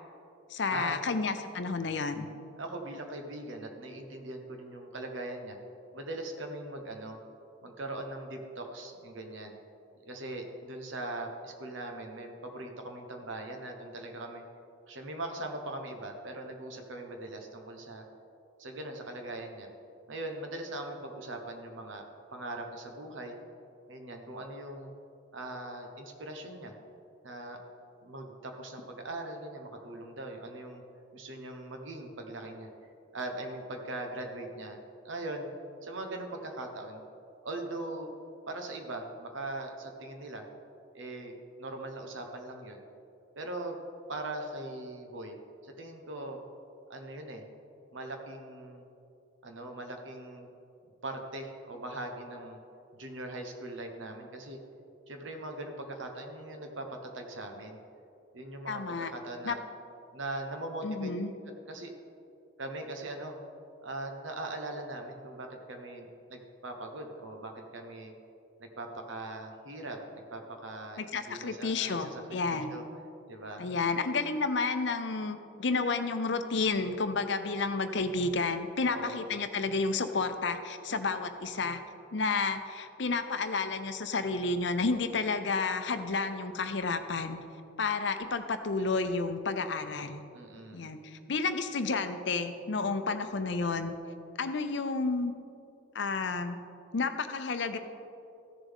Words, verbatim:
sa Ah. kanya sa panahon na yun? Ako bilang kaibigan at naiintindihan ko rin yung kalagayan niya, madalas kaming mag-ano, magkaroon ng deep talks, yung ganyan. Kasi dun sa school namin may paborito kaming tambayan na dun talaga kami actually may mga kasama pa kami iba, pero nag-uusap kami madalas tungkol sa sa gano'n, sa kalagayan niya. Ngayon madalas naming pag-usapan yung mga pangarap niya sa buhay, ganyan. Kung ano yung, ah, inspirasyon niya na magtapos ng pag-aaral, ganyan, makatulong daw, yung ano yung gusto niyang maging paglaki niya at I mean pagka-graduate niya. Ngayon, sa mga gano'ng pagkakataon, although para sa iba baka sa tingin nila, eh, normal na usapan lang 'yun. Pero para kay boy, sa tingin ko ano 'yun, eh, malaking ano, malaking parte o bahagi ng junior high school life namin kasi siyempre yung mga gano'ng pagkakataon yun yung nagpapatatag sa'min. Yun yung mga Tama, pagkakataon na nap na namo-motivate mhm. ka kasi kami kasi ano, ah, naaalala namin kung bakit kami nagpapagod o bakit kami nagpapakahirap, nagpapakahirap sa Nagsasakripisyo, yan. nagsasakripisyo, 'di ba? Ayan, ang galing naman ng ginawa niyong routine kumbaga bilang magkaibigan. Oo, Pinapakita niyo talaga yung suporta sa bawat isa na pinapaalala niyo sa sarili niyo na hindi talaga hadlang yung kahirapan para ipagpatuloy yung pag-aaral, mm. 'yan. Bilang estudyante noong panahon na yon, ano yung, ah, napakahalaga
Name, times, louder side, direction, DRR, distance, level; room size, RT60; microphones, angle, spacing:
voice 1, 0.5-2.3 58.7-59.1 59.4-59.6 60.8-61.3 71.0-72.7 73.6-81.8 82.1-87.4 87.8-90.2 90.7-93.9 94.4-95.3 95.9-96.6 96.9-97.8, left 4 dB, 65° left, 8 dB, 0.6 m, -31 dB
voice 2, 2.6-5.6 5.9-7.2 7.6-9.6 10.1-14.4 14.9-18.1 18.6-19.7 20.1-22.0 22.3-23.4 23.9-24.9 25.3-26.7 27.2-27.6 28.0-30.8 31.1-32.7 33.1-34.8 35.0-35.5 35.8-37.0 37.4-38.1 38.5-40.5 40.9-42.8 43.4-43.8 44.1-45.4 45.6-46.4 46.9-47.4 47.9-48.8 49.4-50.5 51.0-52.6 52.9-54.6 55.1-57.8 58.3-59.6 60.1-61.1 61.7-61.9 62.6-63.3 63.8-68.1 68.6-71.0 71.3-72.8 73.3-73.6 78.8-79.3 90.3-90.9, right 2 dB, 80° right, 3 dB, 1.1 m, -40 dB
14.5 x 7.1 x 3.7 m, 2.7 s
head